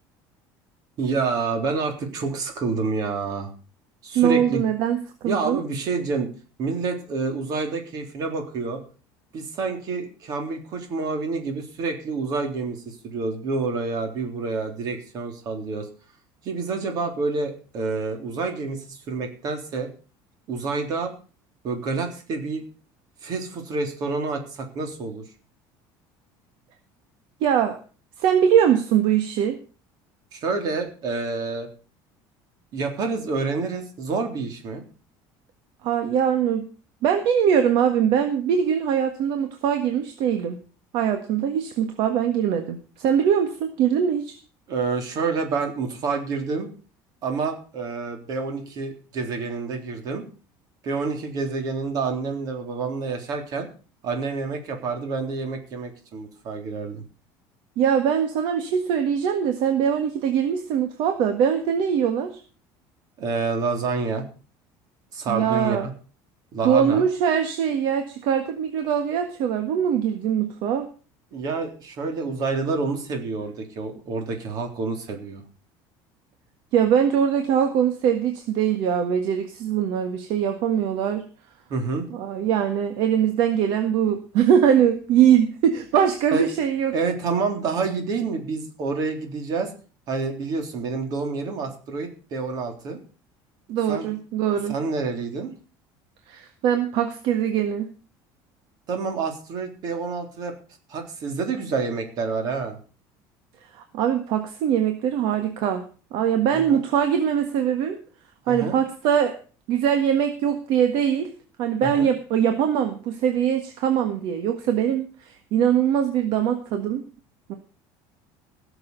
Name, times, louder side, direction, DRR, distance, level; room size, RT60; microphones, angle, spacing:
voice 1, 1.0-3.5 4.0-4.7 5.2-6.3 6.6-8.8 9.3-15.9 16.4-19.9 20.5-21.1 21.6-22.6 23.2-25.2 30.3-31.7 32.7-34.8 44.7-46.7 47.2-50.2 50.8-53.7 54.0-57.0 63.2-64.2 65.1-65.9 66.5-67.0 71.3-75.4 81.7-82.0 86.3-86.5 86.9-89.7 90.1-93.0 93.9-94.1 94.7-95.5 98.9-100.5 100.9-102.8 106.5-106.8 108.5-108.8 111.8-112.1, right 4 dB, 45° right, 4 dB, 3.6 m, -28 dB
voice 2, 4.1-5.6 27.4-27.8 28.2-29.6 35.8-36.7 37.0-40.6 40.9-44.4 57.8-62.4 65.3-65.9 66.6-70.9 76.7-81.3 82.1-86.9 93.7-94.7 96.3-97.9 103.7-105.8 106.1-108.0 108.5-109.4 109.7-111.3 111.6-117.0 117.5-117.6, right 8 dB, 60° right, 6 dB, 1.6 m, -22 dB
17.0 x 7.1 x 6.8 m, 0.38 s
cardioid pair, 165°, 9 cm